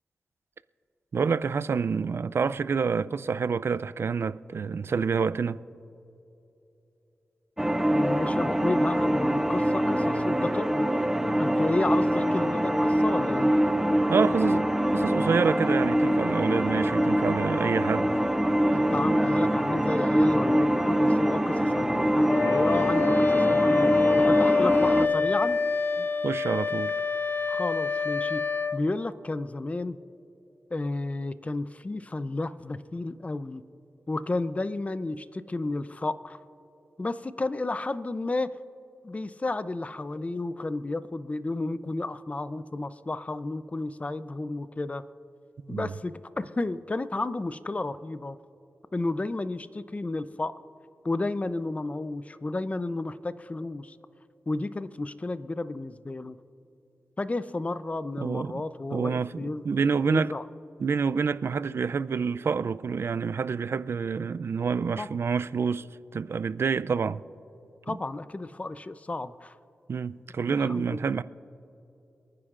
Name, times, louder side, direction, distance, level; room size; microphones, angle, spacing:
voice 1, 1.1-5.6 14.1-14.7 14.9-18.3 26.0-26.9 45.7-45.9 58.2-58.6 58.9-60.3 60.8-65.9 66.1-67.2 67.9-68.0 69.9-71.2, right 5 dB, 60° right, 0.4 m, -27 dB
sound 1, 7.6-25.1, equal, 10° right, 0.7 m, -24 dB
voice 2, 7.9-11.0 11.4-13.5 18.7-23.9 24.2-25.6 27.5-28.4 28.7-30.0 30.7-33.6 34.1-36.4 37.0-38.5 39.0-45.0 45.7-48.4 48.9-50.6 51.0-54.0 54.5-56.4 57.2-59.6 60.1-60.4 65.0-65.1 67.8-69.6 70.5-71.0, left 2 dB, 30° left, 0.5 m, -32 dB
Wind instrument woodwind instrument, 22.3-28.8, left 4 dB, 55° left, 1.0 m, -25 dB
28.0 x 9.7 x 2.5 m
cardioid pair, 55°, 5 cm